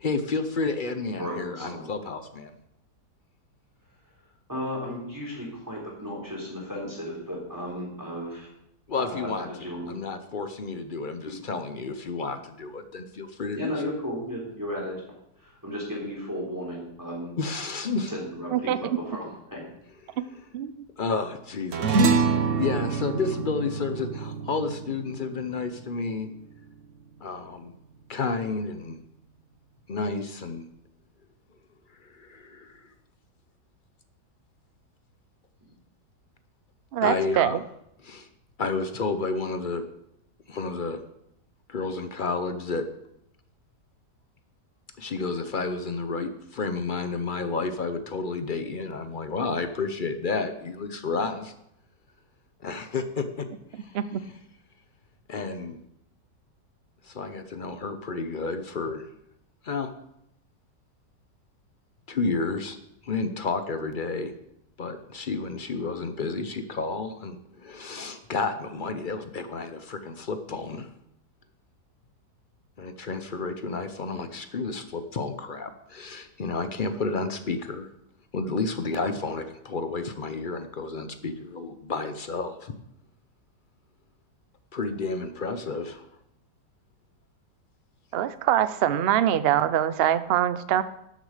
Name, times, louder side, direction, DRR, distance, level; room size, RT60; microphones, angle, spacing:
voice 1, 0.0-2.6 8.9-13.7 17.4-18.1 21.0-22.1 22.6-26.3 27.2-27.7 28.1-29.0 29.9-30.6 32.0-32.9 37.0-37.6 38.0-38.3 38.6-39.9 40.5-41.0 41.7-42.8 45.0-51.5 52.6-53.5 53.8-54.0 55.3-55.8 57.0-59.1 59.6-59.9 62.1-62.8 63.0-64.3 64.8-70.9 72.8-77.9 78.3-82.7 84.7-86.0, left 4 dB, 50° left, 9 dB, 0.6 m, -31 dB
voice 2, 1.2-1.8 4.5-8.5 9.1-10.0 13.5-15.0 15.4-17.3 18.1-19.6, equal, 10° right, -2 dB, 3.5 m, -34 dB
voice 3, 18.5-19.0 20.2-20.3 20.5-20.9 36.9-37.6 53.9-54.2 88.1-90.8, right 11 dB, 80° right, 13 dB, 0.5 m, -24 dB
sound 1, 21.7-26.4, right 4 dB, 55° right, 1.1 m, -26 dB
13.0 x 7.9 x 5.0 m, 0.79 s
omnidirectional pair, 1.8 m